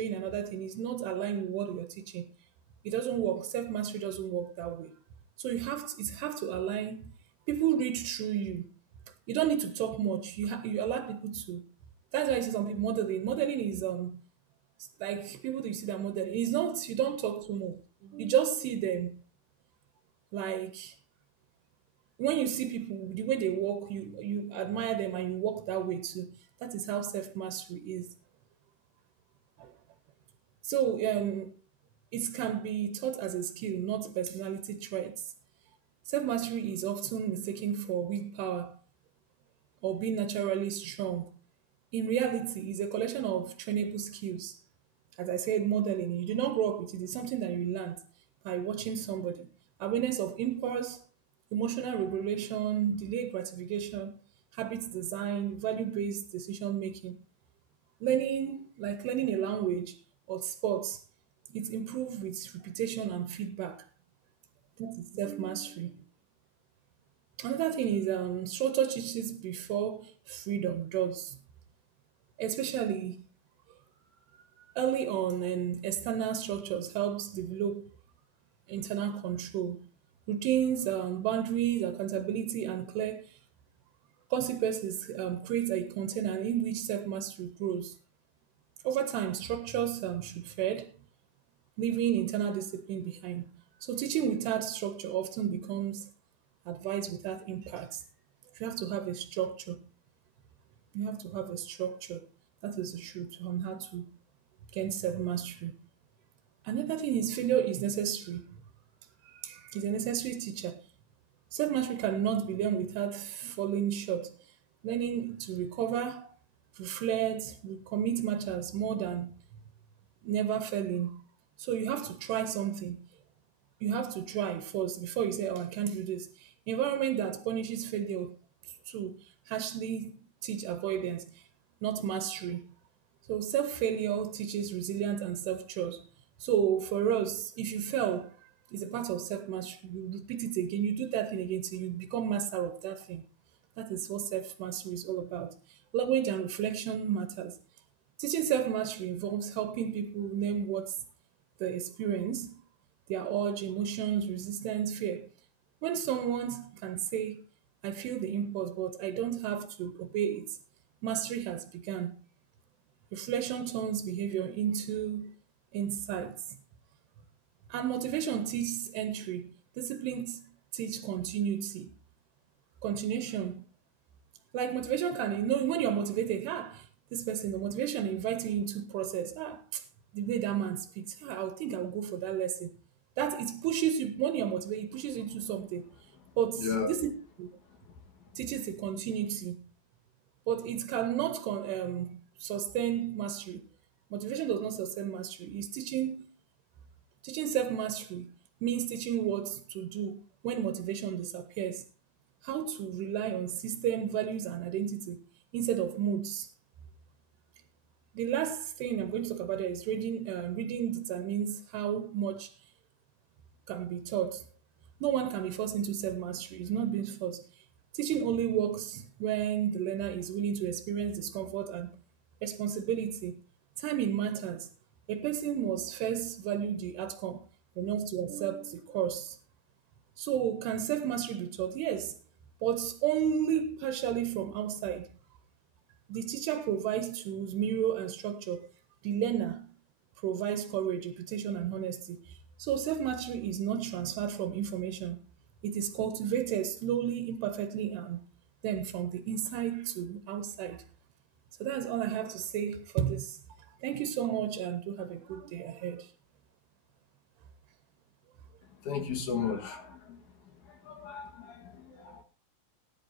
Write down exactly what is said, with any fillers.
doing another thing is not aligned with what you're teaching. It doesn't work. Self mastery doesn't work that way. So you have to, it have to align. People read through you. You don't need to talk much. You ha- you allow people to. That's why I say some people modeling. Modeling is um like people that you see that modeling. It's not you don't talk too much. You just see them like when you see people the way they walk, you you admire them and you walk that way too. That is how self mastery is. So um, it can be taught as a skill, not personality traits. Self mastery is often mistaken for willpower or being naturally strong. In reality, it's a collection of trainable skills. As I said, modeling, you do not grow up with it. It's something that you learned by watching somebody. Awareness of impulse, emotional regulation, delayed gratification, habit design, value based decision making. Learning, like learning a language or sports, it's improved with repetition and feedback. That is self mastery. Another thing is um, structure teaches before freedom does, especially early on. And external structures helps develop internal control. Routines, um, boundaries, accountability, and clear consequences um, create a container in which self mastery grows. Over time, structures um, should fade, leaving internal discipline behind. So, teaching without structure often becomes advice without impact. You have to have a structure. You have to have a structure. That is the truth on how to gain self mastery. Another thing is failure is necessary. It's a necessary teacher. Self mastery cannot be learned without falling short. Learning to recover, reflect, recommit matters more than never failing. So you have to try something. You have to try first before you say, "Oh, I can't do this." Environment that punishes failure to harshly teach avoidance, not mastery. So self failure teaches resilience and self trust. So for us, if you fail, it's a part of self mastery. You repeat it again. You do that thing again till you become master of that thing. That is what self mastery is all about. Language and reflection matters. Teaching self mastery involves helping people name what they experience, their urge, emotions, resistance, fear. When someone can say, "I feel the impulse, but I don't have to obey it," mastery has begun. Reflection turns behavior into insights. And motivation teaches entry. Discipline teach continuity. Continuation. Like motivation can, you know, when you're motivated, ah, this person, the motivation invite you into process. Ah, the way that man speaks, ah, I think I'll go for that lesson. That it pushes you when you're motivated, it pushes you into something. But Yeah. this is- teaches a continuity. But it cannot con- um, sustain mastery. Motivation does not sustain mastery. It's teaching teaching self mastery means teaching what to do when motivation disappears. How to rely on system, values, and identity instead of moods. The last thing I'm going to talk about there is reading. Uh, reading determines how much can be taught. No one can be forced into self mastery. It's not being forced. Teaching only works when the learner is willing to experience discomfort and responsibility. Timing matters. A person must first value the outcome enough to accept the course. So, can self mastery be taught? Yes, but only partially from outside. The teacher provides tools, mirror, and structure. The learner provides courage, reputation, and honesty. So, self mastery is not transferred from information, it is cultivated slowly, imperfectly, and then from the inside to outside. So, that's all I have to say for this. Thank you so much, and do have a good day ahead. Thank you so much.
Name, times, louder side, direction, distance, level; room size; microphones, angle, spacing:
voice 1, 0.0-2.3 2.8-4.9 5.4-7.1 7.5-8.7 9.3-11.6 12.1-14.2 15.0-19.2 20.3-21.0 22.2-26.3 26.6-28.1 29.6-29.7 30.6-31.5 32.1-35.2 36.1-38.8 39.8-41.3 41.9-44.6 45.2-48.0 48.5-49.5 49.8-51.0 51.5-54.2 54.5-57.2 58.0-60.0 60.3-61.0 61.5-63.9 64.8-66.0 67.4-71.4 72.4-73.3 74.8-77.9 78.7-79.8 80.3-83.4 84.3-88.0 88.8-90.9 91.8-93.5 93.8-96.1 96.7-98.0 98.6-99.8 100.9-102.2 102.6-104.1 104.7-105.7 106.6-108.6 109.2-110.8 111.5-114.4 114.8-116.3 116.8-119.3 120.2-121.2 121.6-123.0 123.8-128.4 128.9-129.2 129.5-130.1 130.4-131.4 131.8-132.6 133.3-136.1 136.4-138.3 138.7-143.2 143.8-147.6 148.2-151.0 151.6-152.6 153.1-155.3 155.8-157.4 157.8-160.6 161.0-162.2 163.1-165.4 165.7-166.4 167.7-170.4 170.7-171.9 172.8-173.7 174.5-179.8 180.1-182.7 183.2-185.9 186.4-187.1 187.4-187.5 188.4-189.7 190.5-193.6 194.1-196.3 197.2-198.3 198.6-201.8 202.4-205.2 205.5-206.5 208.1-212.5 213.7-214.4 215.0-217.5 217.9-221.9 222.4-223.4 223.8-224.7 225.1-227.5 227.8-229.4 230.2-232.2 232.6-235.1 236.1-238.7 239.0-239.7 240.2-245.2 245.6-248.2 248.6-250.8 251.6-253.4 253.8-256.1, right 10 dB, 85° right, 3.0 m, -32 dB
voice 2, 186.6-186.9 258.8-260.2 260.6-262.2, left 6 dB, 55° left, 2.7 m, -35 dB
19.5 x 10.5 x 2.8 m
omnidirectional pair, 4.8 m